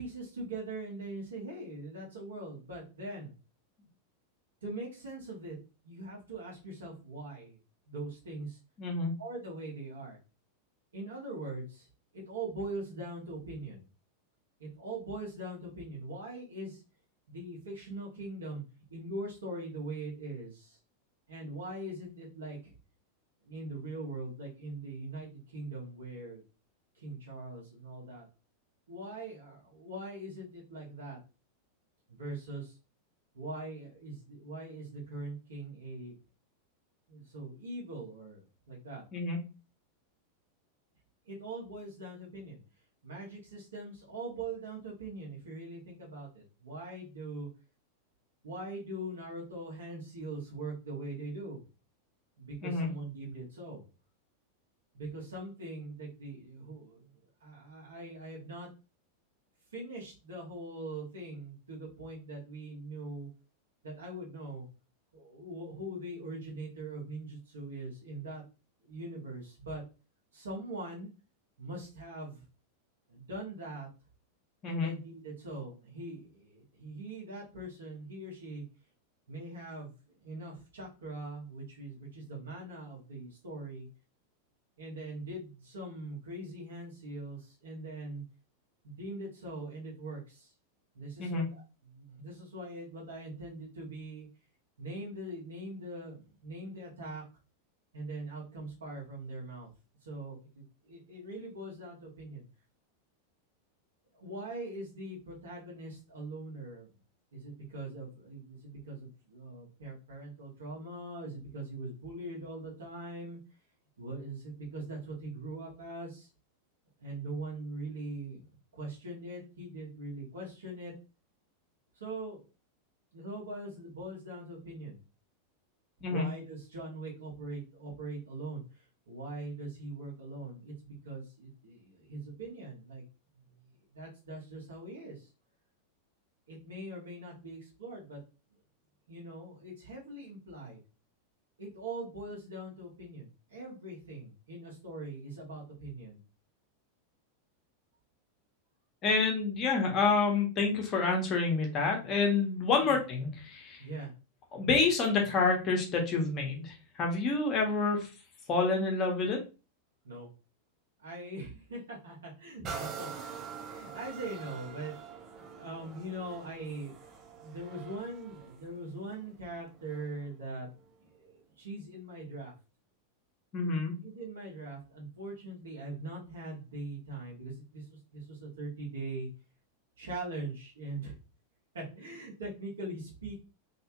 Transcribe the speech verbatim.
pieces together and then you say, hey, that's a world. But then, to make sense of it, you have to ask yourself why those things mm-hmm. are the way they are. In other words, it all boils down to opinion. It all boils down to opinion. Why is the fictional kingdom in your story the way it is? And why isn't it like in the real world, like in the United Kingdom where King Charles and all that? Why uh, why isn't it like that? Versus why is the, why is the current king a so evil or like that? Mm-hmm. It all boils down to opinion. Magic systems all boil down to opinion if you really think about it. Why do why do Naruto hand seals work the way they do? Because mm-hmm. someone deemed it so. Because something like the who, I, I I have not finished the whole thing to the point that we knew that I would know who, who the originator of ninjutsu is in that universe, but someone must have done that mm-hmm. and deemed it so. He he that person, he or she may have enough chakra, which is which is the mana of the story, and then did some crazy hand seals and then deemed it so and it works. This is mm-hmm. what, this is why it, what I intended to be. Name the name the name the attack, and then out comes fire from their mouth. So it, it really boils down to opinion. Why is the protagonist a loner? Is it because of is it because of uh, parental trauma? Is it because he was bullied all the time? What is it because that's what he grew up as, and no one really questioned it? He didn't really question it. So it all boils, boils down to opinion. Mm-hmm. Why does John Wick operate operate alone? Why does he work alone? It's because it, his opinion. Like that's that's just how he is. It may or may not be explored, but you know it's heavily implied. It all boils down to opinion. Everything in a story is about opinion. And yeah, um, thank you for answering me that. And one more thing, Yeah. based on the characters that you've made, have you ever fallen in love with it? No. I I say no, but um, you know, I there was one there was one character that she's in my draft. Mm-hmm. She's in my draft. Unfortunately, I've not had the time because this was this was a thirty day challenge, and technically speak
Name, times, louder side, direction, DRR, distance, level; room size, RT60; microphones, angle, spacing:
voice 1, 0.0-3.3 4.6-5.6 5.8-7.6 7.9-8.6 9.2-10.2 10.9-11.9 12.1-13.8 14.6-16.8 17.3-18.6 18.9-20.8 21.3-22.7 23.4-26.4 26.9-28.2 28.9-31.2 32.1-32.8 33.3-36.1 37.1-39.0 41.2-42.6 43.0-47.5 48.4-51.6 52.4-53.8 54.9-58.7 59.7-63.3 63.8-64.7 65.1-68.4 68.8-69.8 70.3-71.1 71.6-72.4 73.1-73.9 74.6-78.6 79.3-83.9 84.8-88.2 88.8-90.5 90.9-94.3 94.8-97.2 97.9-99.7 100.0-102.4 104.1-106.9 107.3-113.4 114.0-116.3 117.0-120.9 121.9-122.4 123.1-125.0 126.1-133.0 133.9-135.3 136.5-138.2 139.1-140.8 141.6-146.2 152.8-153.0 153.8-154.1 160.0-160.3 161.0-163.1 163.6-164.9 165.6-166.9 167.4-170.7 171.0-172.5 174.0-179.3 180.0-181.1 181.7-183.4, right 2 dB, 70° right, -4 dB, 1.5 m, -42 dB
voice 2, 8.8-9.1 39.1-39.4 52.6-52.9 74.6-74.9 91.2-91.4 126.0-126.3 149.0-153.8 154.5-158.0 158.5-159.4 173.5-173.9, left 4 dB, 30° left, 2 dB, 1.2 m, -28 dB
sound 1, 162.6-170.2 170.8-170.9, right 6 dB, 30° right, 0.7 m, -45 dB
3.4 x 3.2 x 2.9 m, 0.32 s
figure-of-eight pair, 90°, 0 cm